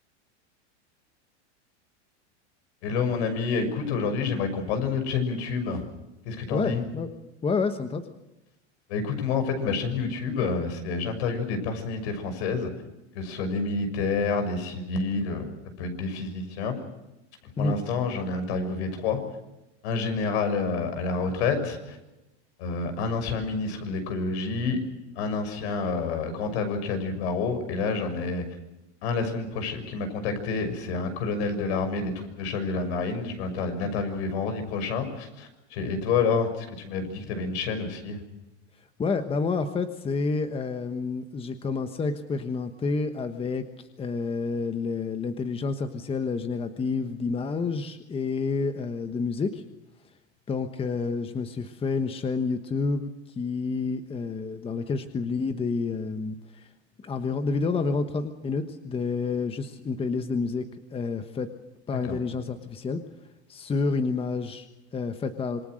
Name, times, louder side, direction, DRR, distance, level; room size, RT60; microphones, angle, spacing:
voice 1, 2.8-5.8 6.2-6.8 8.9-12.7 13.1-15.5 15.8-16.8 17.6-19.2 19.8-22.0 22.6-24.8 25.1-28.4 29.0-38.2 62.0-62.2, left 4 dB, 65° left, 7 dB, 6.5 m, -28 dB
voice 2, 6.5-7.1 7.4-8.0 17.6-17.8 39.0-49.6 50.5-56.7 57.0-60.7 60.9-61.5 61.9-63.0 63.5-64.7 64.9-65.6, left 4 dB, 15° left, 8 dB, 1.3 m, -29 dB
27.0 x 22.5 x 6.4 m, 0.97 s
supercardioid pair, 140°, 35 cm